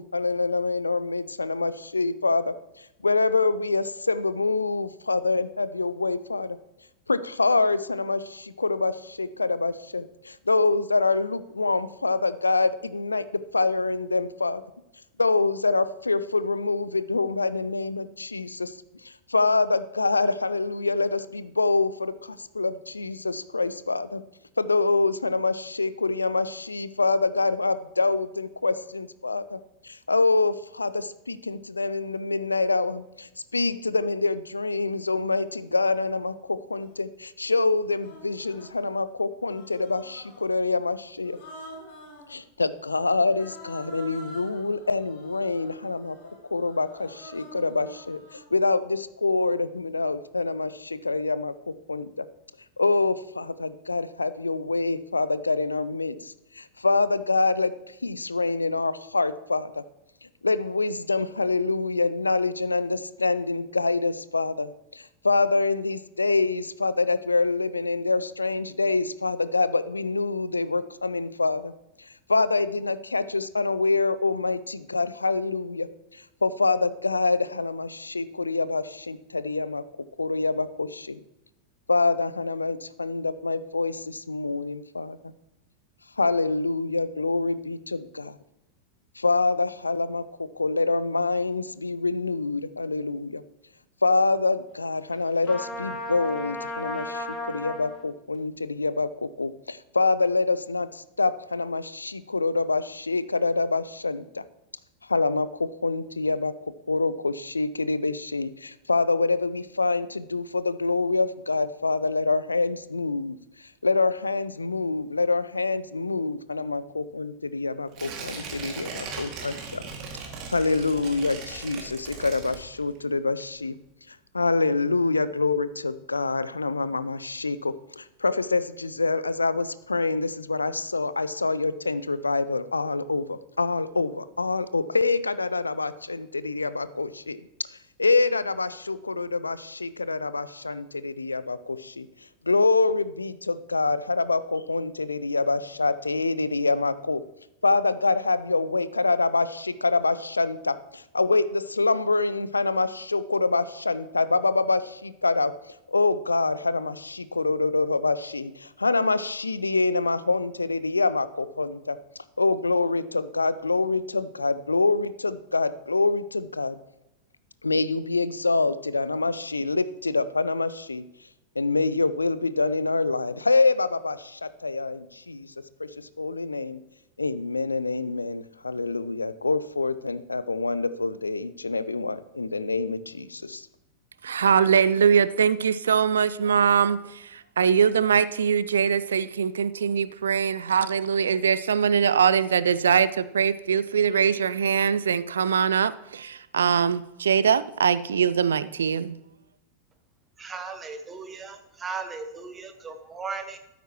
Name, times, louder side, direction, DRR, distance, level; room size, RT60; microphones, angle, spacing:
voice 1, 0.0-2.5 3.0-6.6 7.1-13.2 13.5-14.6 15.2-18.7 19.0-24.2 24.6-29.6 29.8-41.4 42.3-46.2 46.5-52.2 52.8-59.8 60.4-71.7 72.3-75.9 76.1-79.8 80.2-81.2 81.9-85.2 86.2-88.4 89.2-93.4 94.0-104.4 105.1-106.5 106.9-113.4 113.8-119.8 120.5-123.8 124.1-137.4 138.0-142.1 142.5-147.2 147.6-155.5 155.9-162.0 162.4-166.8 167.6-171.0 171.6-175.5 175.8-176.8 177.2-183.7, left 3 dB, 80° left, 16 dB, 0.4 m, -26 dB
Human voice, 36.8-36.9 37.9-38.8 39.4-40.5 41.2-42.4 43.3-48.5, equal, 50° left, 3.3 m, -47 dB
Trumpet, 95.4-98.0, left 1 dB, 25° left, 2.4 m, -34 dB
Tearing, 117.9-123.0 123.4-123.5, right 4 dB, 40° right, 2.1 m, -38 dB
voice 2, 184.2-199.2, right 7 dB, 70° right, 16 dB, 0.4 m, -22 dB
voice 3, 200.4-203.6, right 4 dB, 20° right, 7 dB, 1.3 m, -36 dB
12.5 x 9.2 x 3.0 m, 0.92 s
figure-of-eight pair, 90°, 0 cm